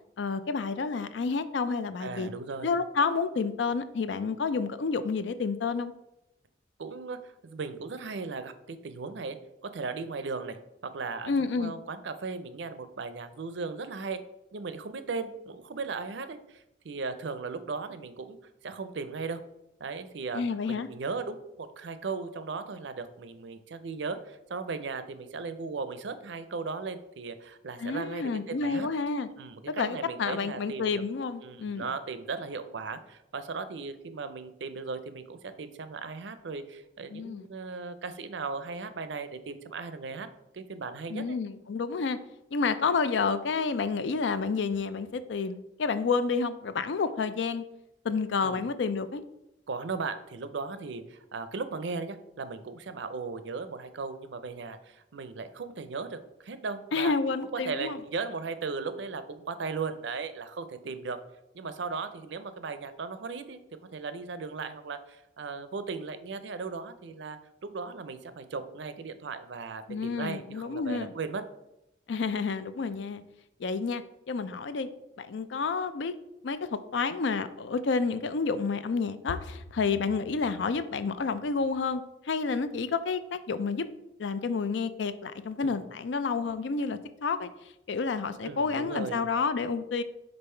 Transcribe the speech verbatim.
Ờ, cái bài đó là ai hát đâu hay là bài À, gì? đúng rồi. Nếu lúc đó muốn tìm tên á, thì bạn có dùng cái ứng dụng gì để tìm tên hông? Cũng, ơ, mình cũng rất hay là gặp cái tình huống này ấy, có thể là đi ngoài đường này, hoặc là ở Ừm, trong, ơ, ừm. quán cà phê mình nghe được một bài nhạc du dương rất là hay, nhưng mình lại không biết tên, cũng không biết là ai hát ấy, thì, à, thường là lúc đó thì mình cũng sẽ không tìm ngay đâu. Đấy, thì, À, ờ, vậy mình hả? mình nhớ đúng một hai câu trong đó thôi là được, mình mình sẽ ghi nhớ, sau đó về nhà thì mình sẽ lên Google mình search hai cái câu đó lên thì là À, sẽ ra ngay được cái tên cũng bài hay hát. quá ha! Ừm, cái Tức là cách cái này cách mình mà thấy bạn là bạn tìm tìm, được đúng hông? ừm, Ừm. nó tìm rất là hiệu quả. Và sau đó thì khi mà mình tìm được rồi thì mình cũng sẽ tìm xem là ai hát, rồi, ờ, những, Ừm. ơ, ca sĩ nào hay hát bài này để tìm xem ai là người hát cái phiên bản hay nhất ấy. Ừm, cũng đúng ha. Nhưng mà có bao giờ cái bạn nghĩ là bạn về nhà bạn sẽ tìm, cái bạn quên đi hông? Rồi bẵng một thời gian, tình cờ bạn Ừm. mới tìm được ấy? Có đó bạn, thì lúc đó thì, à, cái lúc mà nghe đấy nhá, là mình cũng sẽ bảo, ồ, nhớ một hai câu, nhưng mà về nhà mình lại không thể nhớ được hết đâu, và À, quên cũng có tìm, thể đúng là hông? nhớ được một hai từ lúc đấy là cũng bó tay luôn, đấy, là không thể tìm được. Nhưng mà sau đó thì nếu mà cái bài nhạc đó nó hot hit ấy, thì có thể là đi ra đường lại hoặc là, ờ, vô tình lại nghe thấy ở đâu đó thì là lúc đó là mình sẽ phải chộp ngay cái điện thoại và phải tìm Ừm, ngay, chứ cũng không là đúng về là ha. quên mất. À, đúng rồi nha. Vậy nha, cho mình hỏi đi, bạn có biết mấy cái thuật toán mà ở trên những cái ứng dụng mà âm nhạc á, thì bạn nghĩ là họ giúp bạn mở rộng cái gu hơn, hay là nó chỉ có cái tác dụng là giúp làm cho người nghe kẹt lại trong cái nền Ừm. tảng đó lâu hơn, giống như là TikTok ấy, kiểu là, họ sẽ cố Ừm, đúng gắng làm sao rồi. đó để ưu tiên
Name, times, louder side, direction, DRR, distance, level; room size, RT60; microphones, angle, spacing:
voice 1, 0.2-2.3 2.6-5.9 11.3-11.7 20.3-20.9 27.8-29.3 29.8-31.9 37.1-37.5 41.1-42.2 42.5-47.6 48.0-49.2 56.9-58.0 69.9-71.1 72.1-73.2 73.6-74.9 75.2-76.1 76.4-83.8 84.2-87.5 87.9-90.0, left 4 dB, 70° left, 12 dB, 0.4 m, -30 dB
voice 2, 2.0-2.7 6.8-9.4 9.6-10.6 10.8-14.2 14.5-18.4 18.6-19.4 19.8-20.4 20.7-28.9 29.4-31.0 31.4-40.3 40.5-41.2 48.4-48.6 49.7-57.1 57.5-61.2 61.5-63.6 63.9-71.4 85.6-85.8 88.4-89.2, right 4 dB, 70° right, 11 dB, 0.5 m, -37 dB
5.4 x 3.9 x 4.4 m, 0.88 s
head